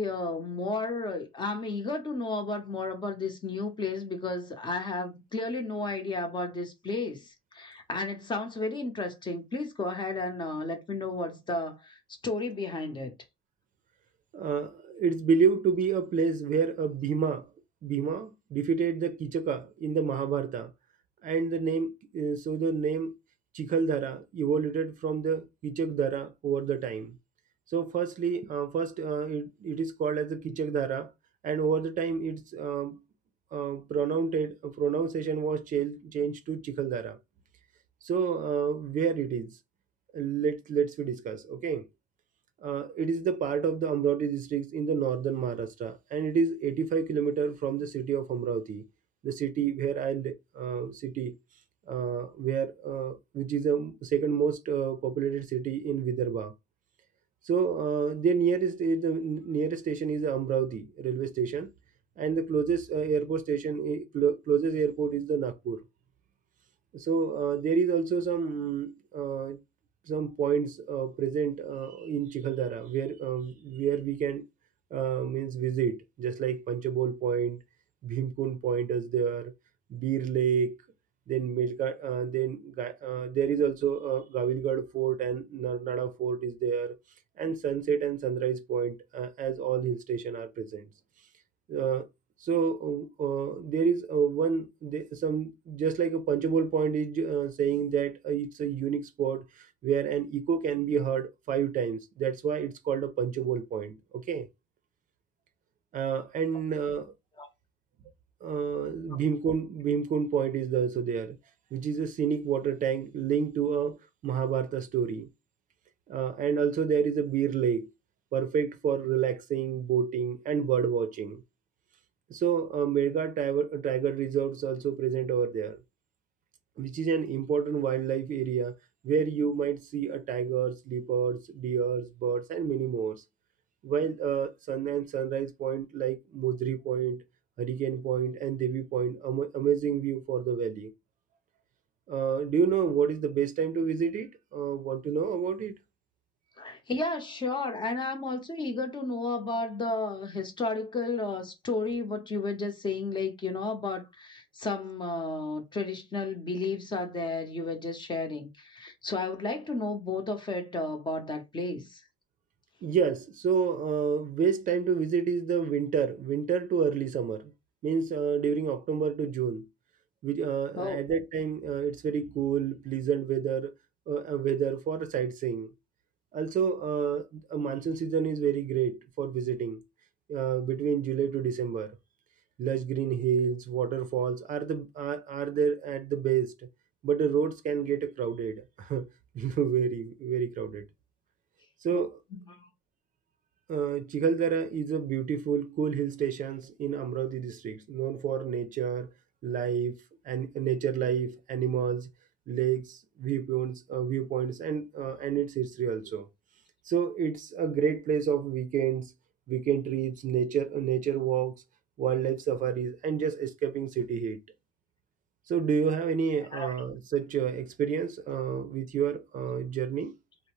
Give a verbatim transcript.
uh, more. I'm eager to know about more about this new place because I have clearly no idea about this place, and it sounds very interesting. Please go ahead and uh, let me know what's the story behind it. Uh, it's believed to be a place where a Bhima, Bhima defeated the Kichaka in the Mahabharata, and the name uh, so the name Chikhaldhara evolved from the Kichakdhara over the time. So, firstly, uh, first uh, it, it is called as the Kichakdhara, and over the time its uh, uh, pronounced pronunciation was changed changed to Chikhaldhara. So, uh, where it is? Let let's we discuss. Okay. Uh, it is the part of the Amravati district in the northern Maharashtra, and it is eighty-five kilometers from the city of Amravati, the city where I li- uh, city uh, where uh, which is the second most uh, populated city in Vidarbha. So uh, the nearest is the nearest station is the Amravati railway station, and the closest uh, airport station i- clo- closest airport is the Nagpur. So uh, there is also some uh, some points uh, present uh, in Chikhaldara where um, where we can uh, means visit, just like Panchabol Point, Bhimkund Point is there, Beer Lake, then Milka, uh, then Ga- uh, there is also uh, Gavilgad Fort and Narnada Fort is there, and Sunset and Sunrise Point uh, as all hill station are present. uh, so uh, uh, there is uh, one there, some just like a punchable point is uh, saying that uh, it's a unique spot where an echo can be heard five times. That's why it's called a punchable point. Okay. uh, and uh, uh, Bhimkund, Bhimkund Point is also there, which is a scenic water tank linked to a Mahabharata story. Uh, and also there is a beer lake, perfect for relaxing, boating, and bird watching. So, uh, Medga Tiger, Tiger Reserves also present over there, which is an important wildlife area where you might see a tigers, leopards, deers, birds, and many more. While uh, Sun and Sunrise Point like Muzri Point, Hurricane Point, and Devi Point, am- amazing view for the valley. Uh, do you know what is the best time to visit it? Uh, want to know about it? Yeah, sure. And I'm also eager to know about the historical uh, story, what you were just saying, like, you know, about some uh, traditional beliefs are there, you were just sharing. So I would like to know both of it uh, about that place. Yes, so uh, best time to visit is the winter, winter to early summer, means uh, during October to June. Which uh, Oh, at that time uh, it's very cool, pleasant weather, uh, uh, weather for sightseeing. Also, uh, a monsoon season is very great for visiting uh, between July to December. Lush green hills, waterfalls are the are, are there at the best, but the roads can get crowded, very very crowded. So uh, Chikhaldara is a beautiful, cool hill stations in Amravati district, known for nature, life, and nature life, animals, lakes, viewpoints, uh, viewpoints, and uh, and its history also. So it's a great place of weekends, weekend trips, nature, uh, nature walks, wildlife safaris, and just escaping city heat. So, do you have any uh, such uh, experience uh, with your uh, journey?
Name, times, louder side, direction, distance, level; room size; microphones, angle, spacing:
voice 1, 0.0-13.1 107.4-107.5 109.1-109.2 146.6-162.0 170.8-171.0 191.9-192.0 192.3-192.7 216.5-216.7, left 3 dB, 25° left, 0.8 m, -33 dB
voice 2, 14.3-17.5 17.8-20.7 21.2-23.1 23.5-27.2 27.7-31.1 31.4-33.0 33.5-37.2 38.0-39.5 40.1-41.9 42.6-48.8 49.2-51.3 51.9-56.5 57.4-61.7 62.2-65.8 66.9-69.6 70.1-74.4 74.9-77.6 78.0-79.5 79.9-80.7 81.3-86.9 87.4-90.8 91.7-92.1 92.4-104.5 105.9-107.1 108.4-111.4 111.7-114.0 114.2-115.3 116.1-117.9 118.3-121.4 122.3-125.8 126.8-128.7 129.0-133.2 133.8-137.2 137.6-140.9 142.1-145.7 162.8-167.5 167.8-169.7 170.2-173.7 174.1-175.7 176.3-179.8 180.3-181.9 182.6-186.5 187.0-189.1 189.3-190.8 191.8-192.1 193.7-199.1 199.4-202.1 202.5-206.3 206.9-209.1 209.5-211.6 212.0-214.4 215.5-220.1, right 7 dB, 50° right, 0.5 m, -29 dB
2.6 x 2.0 x 3.0 m
cardioid pair, 110°, 17 cm